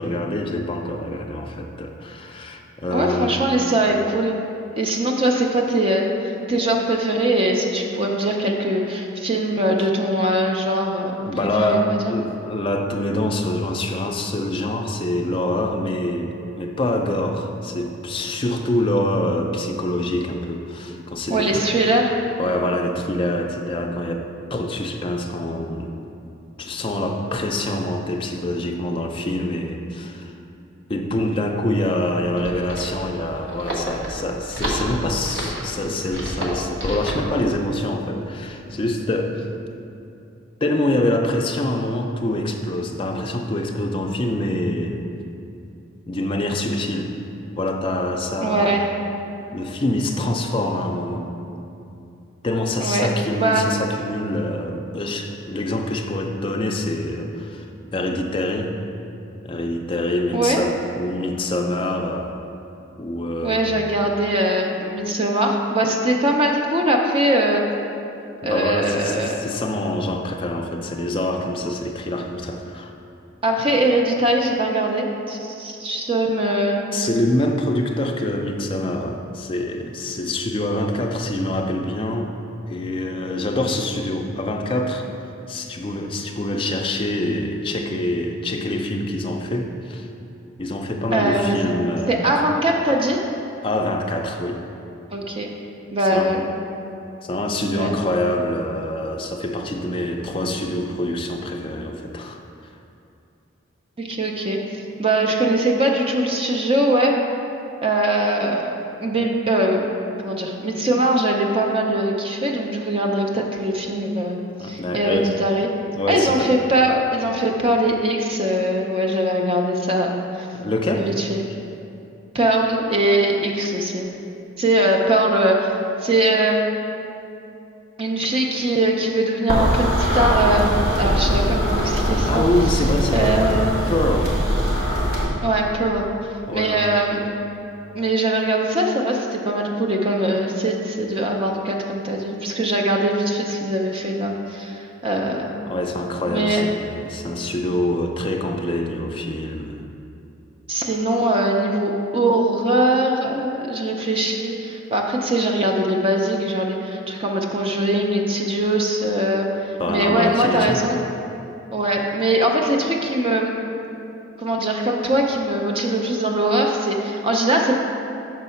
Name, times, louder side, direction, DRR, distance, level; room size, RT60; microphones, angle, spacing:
voice 1, 0.0-3.4 9.8-9.9 11.3-21.7 22.4-25.9 26.6-30.3 30.9-39.5 40.6-45.1 46.1-47.2 47.6-48.8 49.5-51.3 52.4-57.7 57.9-58.7 59.4-62.4 63.0-63.7 68.4-72.9 76.9-82.3 82.7-85.1 85.5-90.1 90.6-92.4 93.6-94.6 96.1-96.3 97.2-102.4 114.6-115.4 116.0-116.6 120.5-121.1 132.2-134.4 136.5-136.9 145.7-149.9 159.8-160.8, left 1 dB, 25° left, 3 dB, 0.4 m, -25 dB
voice 2, 2.9-4.4 4.8-11.3 11.6-12.1 21.3-22.1 48.4-48.9 52.8-53.7 60.3-60.6 63.4-67.6 68.4-69.4 73.4-76.8 91.1-91.7 92.1-93.2 95.1-95.5 95.9-96.4 97.7-97.9 104.0-104.6 105.0-107.1 107.8-109.9 110.2-115.7 116.1-120.5 121.0-121.4 122.3-124.1 124.6-126.7 128.0-132.4 133.1-133.7 135.4-137.3 137.9-145.5 146.3-146.7 150.7-161.0 161.7-163.5 164.4-167.8, right 1 dB, 30° right, 2 dB, 0.5 m, -21 dB
sound 1, 32.1-37.3, equal, 65° right, 1.1 m, -30 dB
sound 2, 129.5-135.3, equal, 50° right, 1.6 m, -21 dB
6.3 x 4.0 x 5.6 m, 2.7 s
head